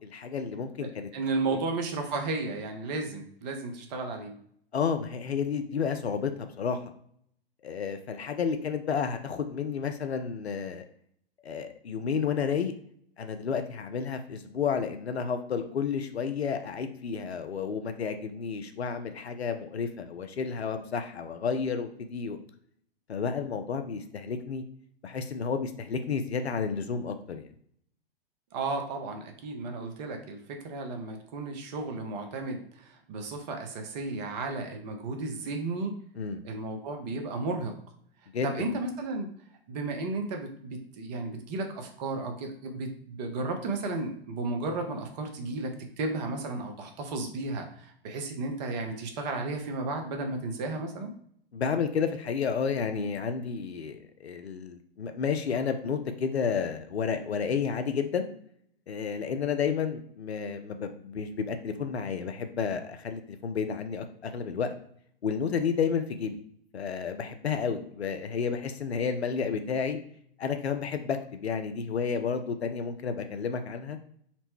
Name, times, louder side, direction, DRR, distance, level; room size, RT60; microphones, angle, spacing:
voice 1, 0.0-1.1 1.5-1.6 4.7-6.3 6.6-6.8 7.6-10.8 11.4-12.7 13.2-22.4 23.1-24.6 25.0-27.4 36.2-36.4 38.3-38.7 51.5-58.3 58.9-64.7 65.2-66.4 66.7-70.0 70.4-74.0, left 6 dB, 85° left, 7 dB, 0.6 m, -31 dB
voice 2, 0.8-4.3 28.5-36.0 36.4-37.7 38.4-39.3 39.7-51.1, right 3 dB, 45° right, 4 dB, 0.9 m, -34 dB
4.2 x 2.2 x 4.5 m, 0.65 s
figure-of-eight pair, 110°, 31 cm